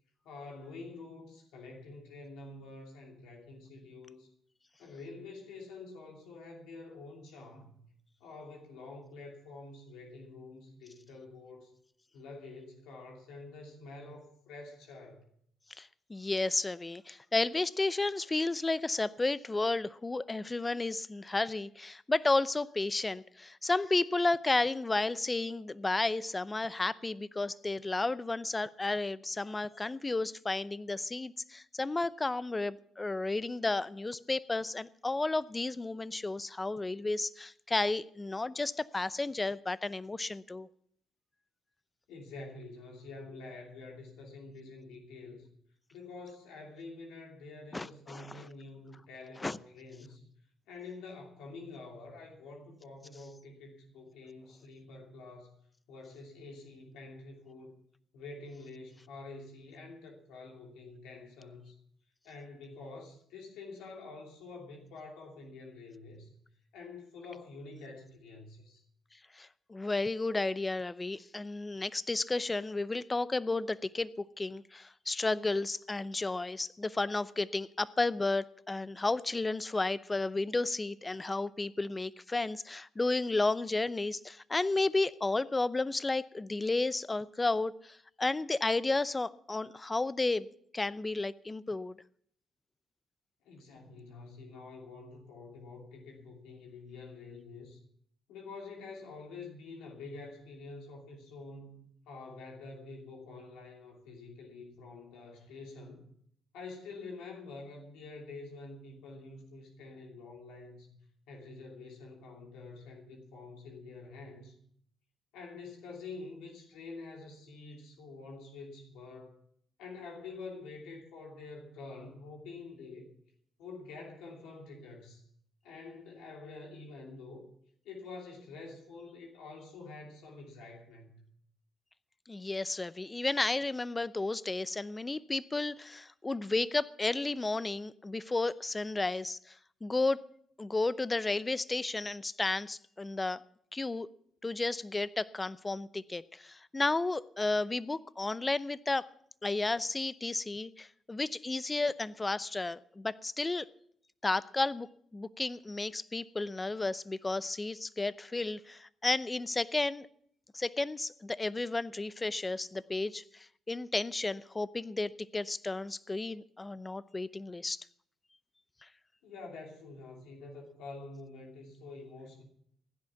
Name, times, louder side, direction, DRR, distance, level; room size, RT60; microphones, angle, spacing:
voice 1, 0.2-4.3 4.8-7.9 8.2-11.7 12.1-15.3 42.1-45.5 45.9-50.2 50.7-55.6 55.9-57.7 58.1-61.7 62.2-66.3 66.7-68.8 93.4-97.8 98.3-106.1 106.5-111.0 111.3-114.5 115.3-119.4 119.8-123.2 123.6-125.2 125.6-127.4 127.8-131.2 169.2-172.4, left 3 dB, 80° left, 0 dB, 2.8 m, -47 dB
voice 2, 15.8-40.7 47.7-48.4 49.4-49.6 69.3-90.5 90.7-92.0 132.3-139.5 139.8-140.2 140.6-143.4 143.7-144.1 144.4-149.1 149.4-153.7 154.2-154.9 155.1-160.1 160.5-167.9 168.8-168.9, left 2 dB, 25° left, 17 dB, 0.6 m, -32 dB
16.0 x 10.5 x 5.9 m, 0.66 s
supercardioid pair, 60°, 0 cm